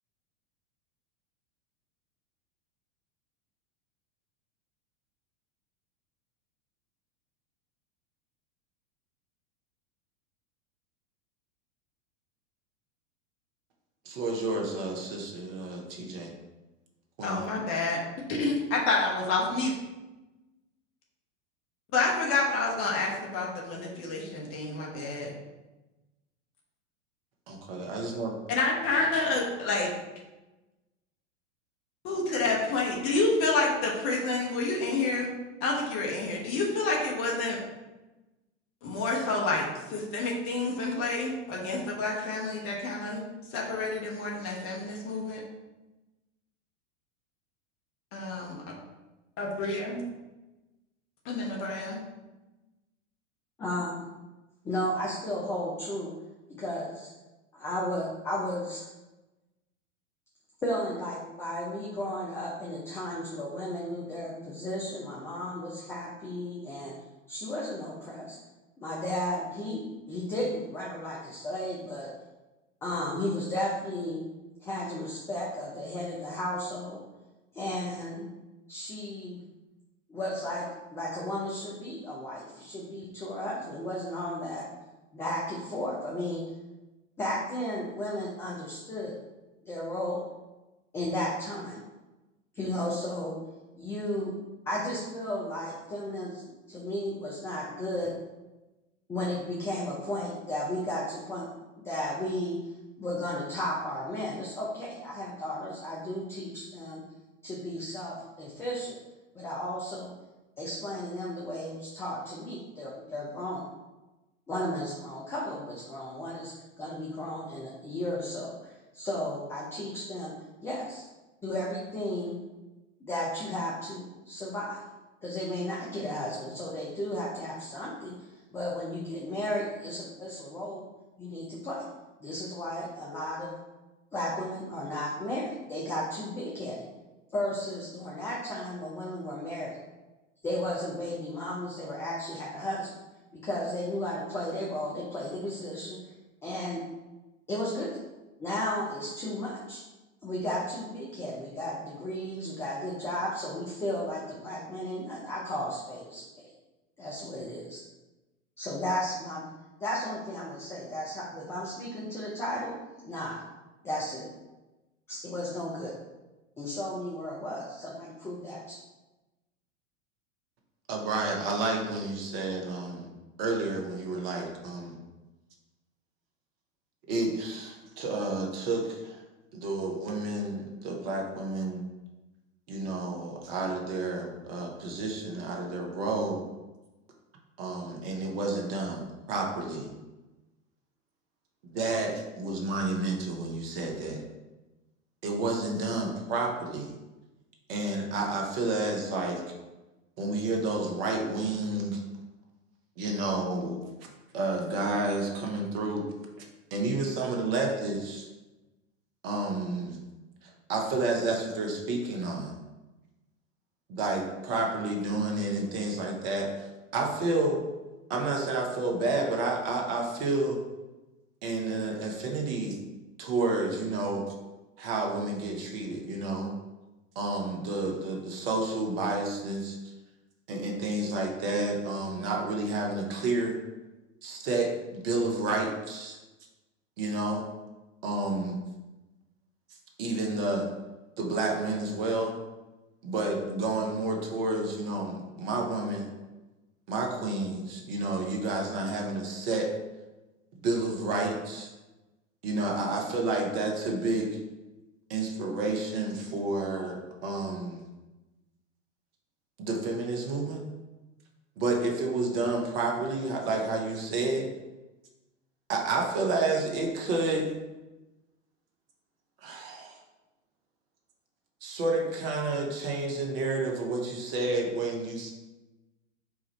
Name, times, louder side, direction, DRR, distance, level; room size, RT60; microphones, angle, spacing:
voice 1, 14.0-16.3 17.2-17.4 27.5-28.3 170.9-173.1 173.4-175.0 177.1-179.2 179.5-181.8 182.7-186.4 187.6-189.0 189.3-189.9 191.6-194.2 195.2-196.9 197.7-199.4 200.2-202.0 203.0-204.1 204.3-206.1 206.7-208.3 209.2-210.0 210.4-212.5 213.9-216.7 216.9-217.6 218.1-220.6 221.4-222.8 223.2-224.2 224.8-226.5 227.1-229.8 230.5-233.6 234.2-236.2 237.0-237.4 238.0-238.6 240.0-240.7 241.2-242.3 243.0-246.1 246.9-249.7 250.6-251.7 252.4-254.3 255.1-257.8 259.6-260.6 261.6-264.5 265.7-267.5 269.4-269.9 271.6-275.3, right 2 dB, 50° right, 1 dB, 1.0 m, -30 dB
voice 2, 17.2-18.0 18.4-19.7 21.9-25.3 28.5-29.9 32.0-35.3 35.6-37.6 38.8-43.2 43.5-45.4 48.1-48.7 49.4-50.0 51.3-52.0, left 3 dB, 35° left, -2 dB, 1.2 m, -29 dB
voice 3, 53.6-54.1 54.6-56.1 56.5-57.1 57.5-58.9 60.6-66.9 67.3-68.4 68.8-72.1 72.8-74.2 74.6-77.0 77.5-78.3 78.7-79.4 80.1-80.7 80.9-84.7 85.1-86.4 87.2-89.1 89.6-90.2 90.9-91.8 92.5-93.4 93.8-94.3 94.7-98.1 99.1-101.5 101.8-102.7 103.0-107.0 107.4-109.0 109.3-110.1 110.6-113.7 114.5-118.5 118.9-120.3 120.6-121.0 121.4-122.4 123.0-124.8 125.2-130.8 131.2-131.8 132.2-133.5 134.1-136.8 137.3-139.8 140.4-142.9 143.3-146.0 146.4-146.8 147.5-148.0 148.4-149.8 150.2-156.2 157.0-157.8 158.6-159.4 159.8-162.7 163.0-163.4 163.8-164.3 165.1-165.9 166.6-168.7, left 1 dB, 5° left, -5 dB, 0.3 m, -34 dB
4.8 x 2.4 x 4.2 m, 1.1 s
figure-of-eight pair, 95°, 38 cm